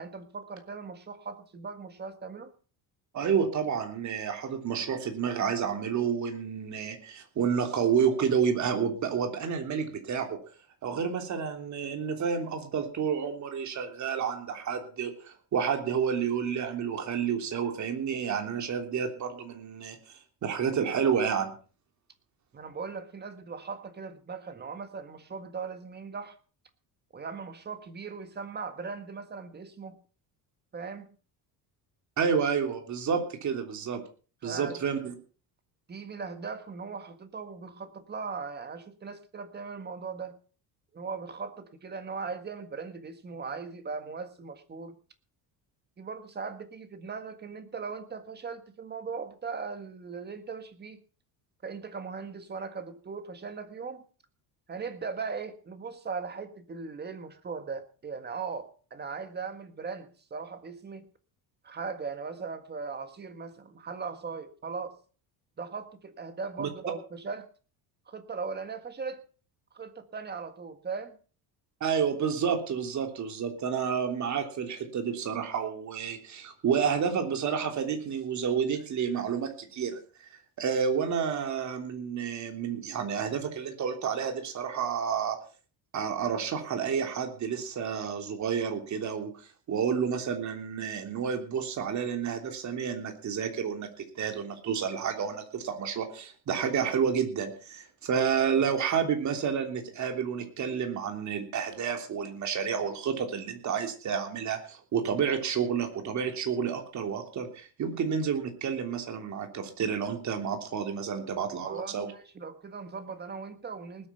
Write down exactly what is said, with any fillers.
انت بتفكر تعمل مشروع، حاطط في دماغك مشروع عايز تعمله؟ ايوه طبعا، حاطط مشروع في دماغي عايز اعمله، وان وان اقويه كده، ويبقى وابقى, وأبقى انا الملك بتاعه. او غير مثلا ان فاهم افضل طول عمري شغال عند حد، وحد هو اللي يقول لي اعمل وخلي وساوي، فاهمني؟ يعني انا شايف ديت برضو من من الحاجات الحلوة يعني. ما انا بقول لك في ناس بتبقى حاطه كده في دماغها ان هو مثلا المشروع بتاعه لازم ينجح، ويعمل مشروع كبير ويسمع براند مثلا باسمه، فاهم؟ ايوه ايوه بالظبط كده، بالظبط بالظبط، فاهم. دي من الاهداف ان هو حاططها وبيخطط لها. يعني انا شفت ناس كتير بتعمل الموضوع ده، ان هو بيخطط لكده، ان هو عايز يعمل براند باسمه، عايز يبقى ممثل مشهور. دي برضه ساعات بتيجي في دماغك ان انت لو انت فشلت في الموضوع بتاع اللي انت ماشي فيه، فانت كمهندس وانا كدكتور فشلنا فيهم، هنبدأ بقى ايه نبص على حتة ال- ايه المشروع ده. يعني اه انا عايز اعمل براند الصراحة باسمي، حاجة يعني مثلا في عصير، مثلا محل عصاير، خلاص ده حطه في الأهداف برضه. لو بالظبط. فشلت، الخطة الأولانية فشلت، الخطة التانية على طول، فاهم؟ ايوه بالظبط بالظبط بالظبط، انا معاك في الحته دي بصراحه، و... واهدافك بصراحه فادتني وزودت لي معلومات كتيره. آه، وانا من من يعني اهدافك اللي انت قلت عليها دي بصراحه ارشحها لاي حد لسه صغير وكده، و- واقول له مثلا ان هو يبص عليها، لان اهداف ساميه، انك تذاكر وانك تجتهد وانك توصل لحاجه وانك تفتح مشروع، ده حاجه حلوه جدا. فلو حابب مثلا نتقابل ونتكلم عن الاهداف والمشاريع والخطط اللي انت عايز تعملها، وطبيعه شغلك وطبيعه شغلي اكتر واكتر، يمكن ننزل ونتكلم مثلا مع الكافتيريا، لو انت معاك فاضي مثلا تبعت لي على خلاص الواتساب. ماشي، لو كده نظبط انا وانت وننزل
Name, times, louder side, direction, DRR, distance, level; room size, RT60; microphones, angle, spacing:
voice 1, 0.0-2.5 22.5-26.4 27.1-30.0 30.7-31.1 34.4-34.8 35.9-40.4 40.9-44.9 46.0-51.0 51.6-54.0 54.7-61.1 61.6-64.9 65.6-67.5 68.1-69.2 69.7-71.2 111.6-114.1, right 5 dB, 25° right, 9 dB, 1.7 m, -39 dB
voice 2, 3.1-10.4 10.8-21.5 32.2-34.0 34.4-35.1 66.6-66.7 71.8-80.0 80.6-85.4 85.9-89.3 89.7-93.9 94.1-112.1, right 7 dB, 40° right, 5 dB, 3.2 m, -30 dB
19.5 x 8.8 x 5.7 m, 0.39 s
cardioid pair, 155°, 42 cm